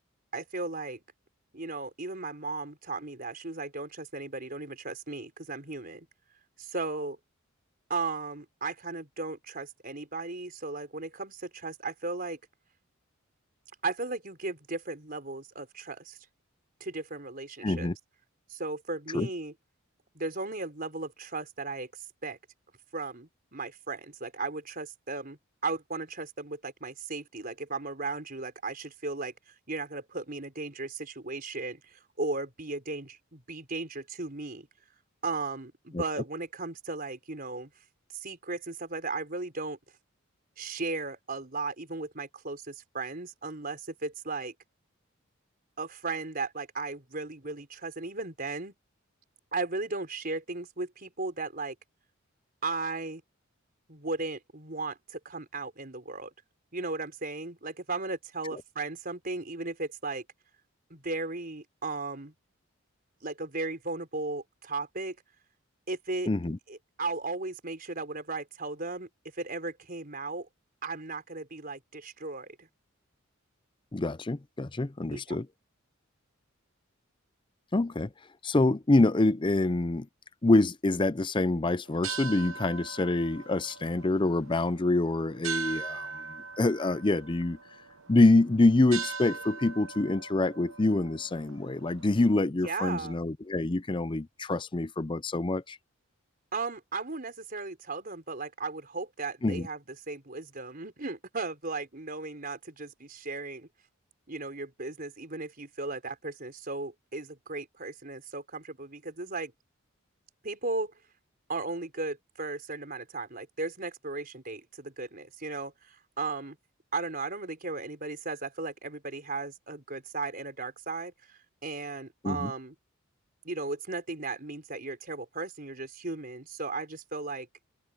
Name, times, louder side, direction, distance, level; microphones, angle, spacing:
voice 1, 0.3-1.0 1.5-6.1 6.6-7.2 7.9-12.4 13.8-16.2 16.8-17.9 18.5-19.5 20.1-22.4 22.9-29.3 29.7-34.7 35.2-37.7 38.1-39.8 40.6-44.5 45.8-48.7 49.5-51.7 52.6-53.2 53.9-56.3 56.7-60.2 60.9-62.3 63.2-65.1 65.9-66.3 66.7-70.5 70.8-72.7 75.1-75.4 92.6-93.2 96.5-99.8 100.1-103.7 104.3-109.5 110.4-110.9 111.5-116.6 116.9-122.7 123.4-127.5, right 3 dB, 45° right, 4.6 m, -36 dB
voice 2, 17.6-18.0 19.1-19.3 35.9-36.0 66.3-66.6 73.9-75.5 77.7-78.1 78.4-80.1 80.4-87.6 88.1-95.8 99.4-99.7 122.2-122.5, left 2 dB, 25° left, 0.5 m, -26 dB
sound 1, 81.9-92.3, right 5 dB, 65° right, 1.1 m, -41 dB
head